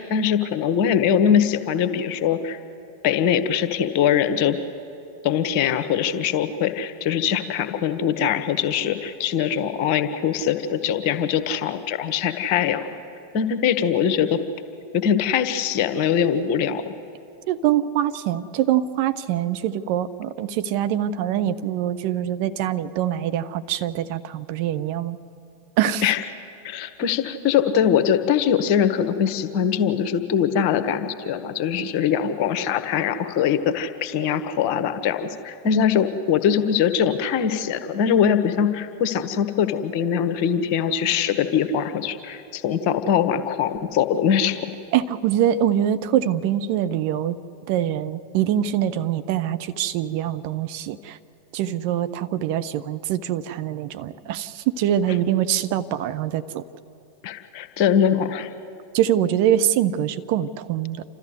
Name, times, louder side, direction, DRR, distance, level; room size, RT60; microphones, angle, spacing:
voice 1, 0.0-2.6 3.0-4.6 5.2-12.9 13.3-14.4 14.9-16.9 26.0-26.2 26.6-44.7 57.2-58.5, left 8 dB, 45° left, 9 dB, 1.3 m, -22 dB
voice 2, 17.5-25.2 25.8-26.0 44.9-47.4 47.7-51.2 51.5-56.6 58.9-61.0, right 11 dB, 45° right, 11 dB, 0.7 m, -24 dB
29.0 x 13.5 x 8.0 m, 2.8 s
figure-of-eight pair, 90°, 0 cm